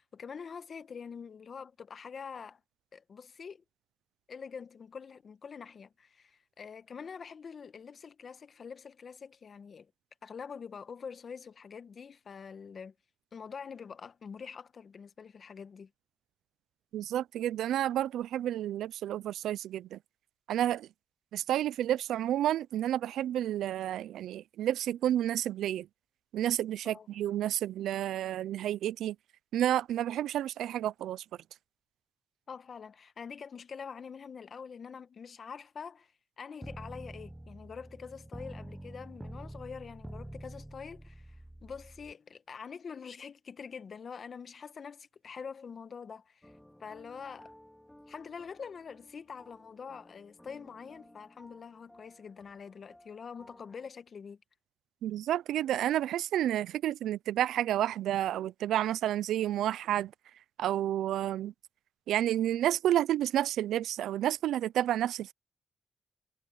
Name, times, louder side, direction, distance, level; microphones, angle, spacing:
voice 1, 0.0-2.6 2.9-3.6 4.3-9.9 10.2-12.9 13.3-15.9 26.8-27.1 32.5-36.1 36.4-41.4 41.6-46.5 46.8-47.6 48.1-54.4, left 6 dB, 60° left, 1.5 m, -45 dB
voice 2, 16.9-20.0 20.5-20.9 21.3-25.9 26.3-29.2 29.5-31.2 55.0-60.1 60.6-61.5 62.1-65.3, right 12 dB, 85° right, 0.4 m, -30 dB
sound 1, 36.6-42.1, right 1 dB, 10° right, 0.8 m, -46 dB
sound 2, 46.4-53.9, left 1 dB, 10° left, 3.5 m, -58 dB
supercardioid pair, 50°, 0 cm